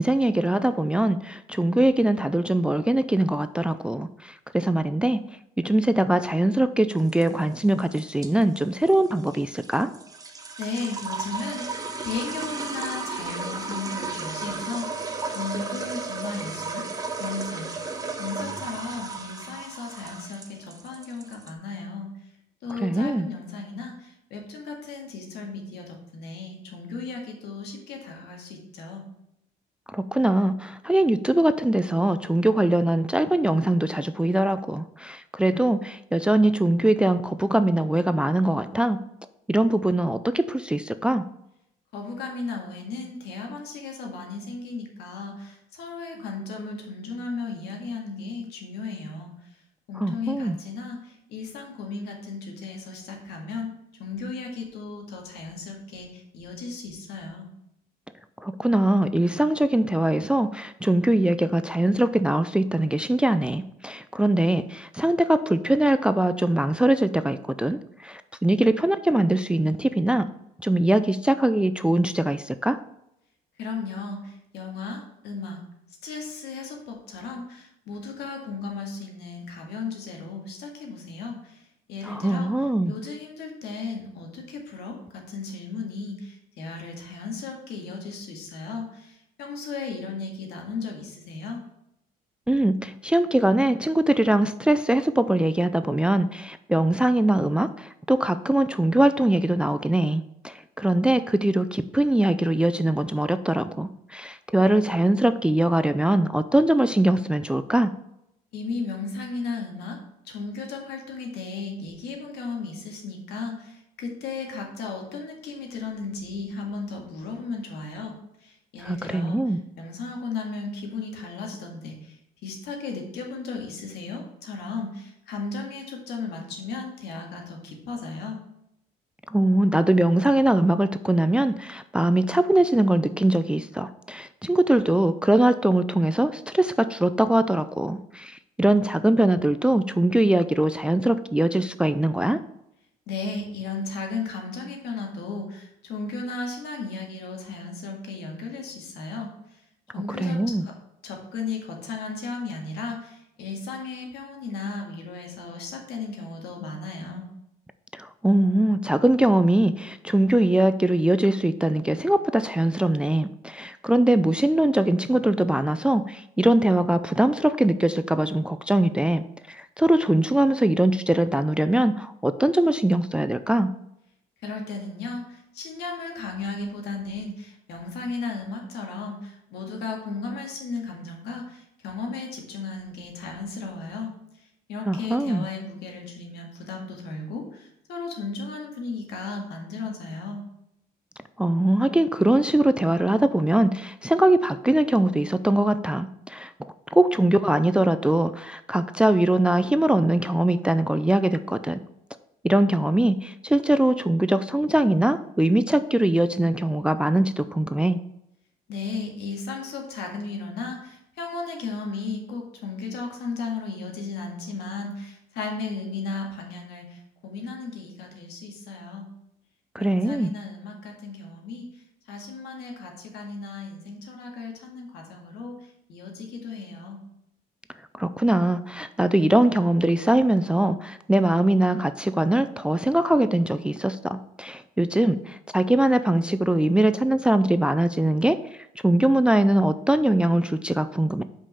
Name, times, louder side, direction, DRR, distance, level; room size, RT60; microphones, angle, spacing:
voice 1, 0.0-5.2 5.6-9.9 22.7-23.3 29.9-39.0 39.5-41.2 50.0-50.6 58.4-70.3 70.6-72.8 82.1-82.9 92.5-107.9 118.8-119.6 129.3-142.4 150.2-150.6 157.9-173.7 184.8-185.5 191.4-201.8 202.4-208.0 219.7-220.3 227.9-238.4 238.8-241.2, right 1 dB, 5° right, 11 dB, 0.3 m, -22 dB
sound 1, 7.0-21.5, right 4 dB, 20° right, 1.0 m, -34 dB
voice 2, 10.6-16.9 17.2-17.9 18.2-22.1 22.6-29.0 41.9-49.3 49.9-53.7 54.0-57.5 73.6-75.6 76.0-81.6 81.9-82.5 82.9-91.6 108.5-110.0 110.2-128.4 143.1-149.3 149.9-150.7 151.0-157.3 174.4-184.1 184.4-190.5 208.7-219.1 219.8-227.0, left 4 dB, 80° left, 2 dB, 2.0 m, -35 dB
5.5 x 5.3 x 6.5 m, 0.80 s
cardioid pair, 110°, 17 cm